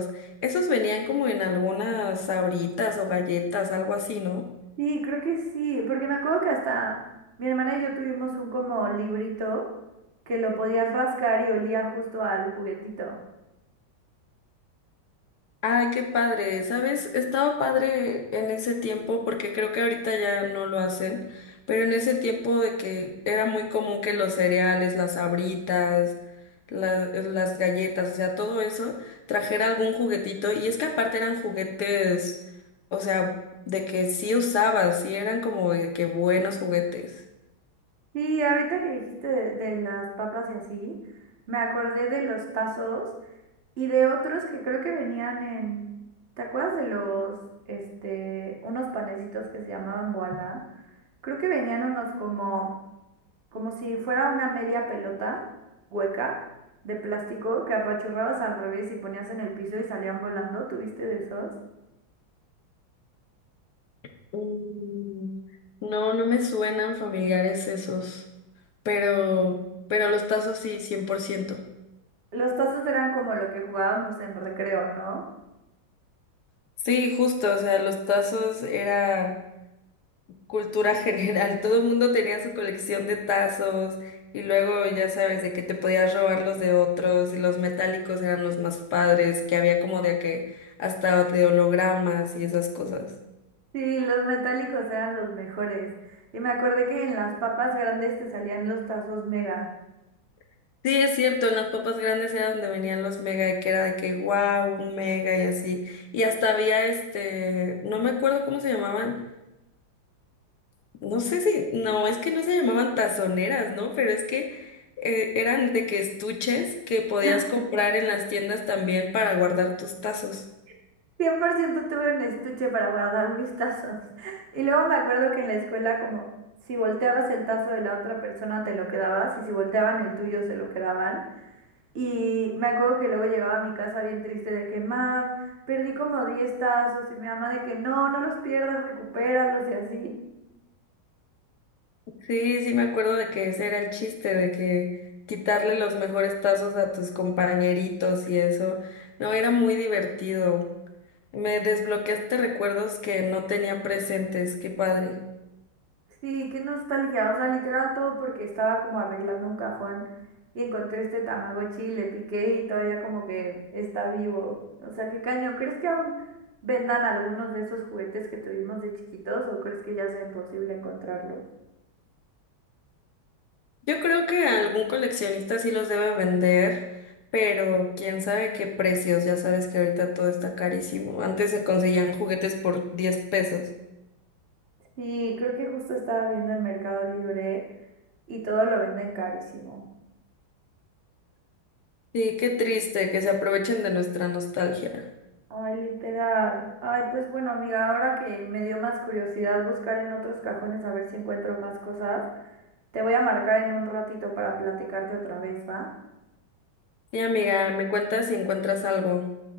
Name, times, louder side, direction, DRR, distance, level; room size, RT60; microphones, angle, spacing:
voice 1, 0.0-4.4 15.6-26.1 26.7-32.3 32.9-33.3 33.7-37.1 64.3-65.3 65.8-68.2 68.9-69.6 69.9-71.6 76.8-79.4 80.5-93.1 100.8-109.2 111.0-114.7 115.0-120.4 142.2-144.9 145.3-150.6 151.3-155.2 173.9-176.8 177.3-183.7 192.1-195.0 207.1-209.3, left 5 dB, 65° left, 4 dB, 1.2 m, -25 dB
voice 2, 4.8-7.0 7.4-9.7 10.3-13.2 38.1-40.9 41.5-43.1 43.8-45.9 46.4-47.4 47.7-50.6 51.2-52.7 53.5-55.4 55.9-56.4 56.8-61.5 72.3-75.2 93.7-95.9 96.3-99.7 117.2-117.4 121.2-126.3 126.7-131.2 131.9-140.2 156.2-160.0 160.5-166.1 166.6-171.4 185.0-187.6 188.3-189.8 195.5-202.2 202.9-205.9, right 3 dB, 35° right, 0 dB, 1.1 m, -28 dB
9.9 x 8.2 x 2.3 m, 0.92 s
omnidirectional pair, 2.2 m